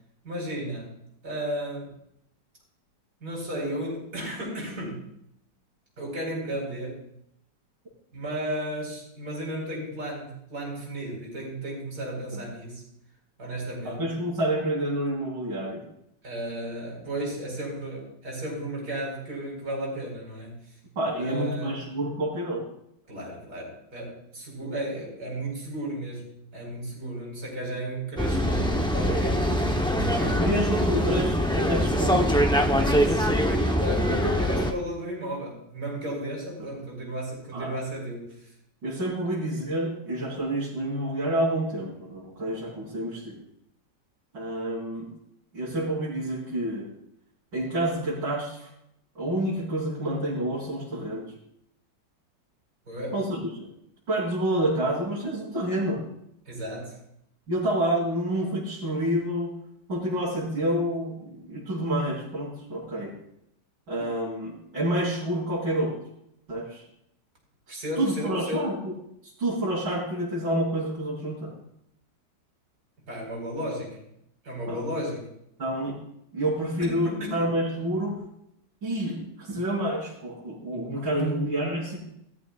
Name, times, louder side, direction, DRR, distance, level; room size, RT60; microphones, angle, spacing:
voice 1, 0.2-1.0 1.2-1.9 3.2-5.1 6.0-7.1 8.1-12.8 13.4-14.1 16.2-20.7 21.2-21.8 23.1-29.5 29.8-30.5 32.8-33.2 33.5-38.5 52.9-53.2 56.4-57.0 67.7-68.7 73.1-74.0 74.4-75.3 76.8-77.5 80.9-81.3, right 1 dB, 55° right, -1 dB, 5.3 m, -34 dB
voice 2, 13.8-15.8 21.0-22.7 30.2-32.4 34.1-34.2 37.5-37.7 38.8-43.4 44.3-45.1 45.5-46.9 47.5-48.7 49.1-51.3 53.1-53.7 54.1-56.0 57.5-59.5 59.9-63.1 63.9-66.0 66.5-66.8 67.7-68.9 69.2-71.5 74.7-74.8 75.6-76.0 76.3-78.2 78.8-82.0, right 1 dB, 85° right, -9 dB, 4.5 m, -28 dB
sound 1, 28.2-34.7, equal, 5° left, 0.3 m, -23 dB
17.0 x 13.0 x 2.4 m, 0.74 s
omnidirectional pair, 1.9 m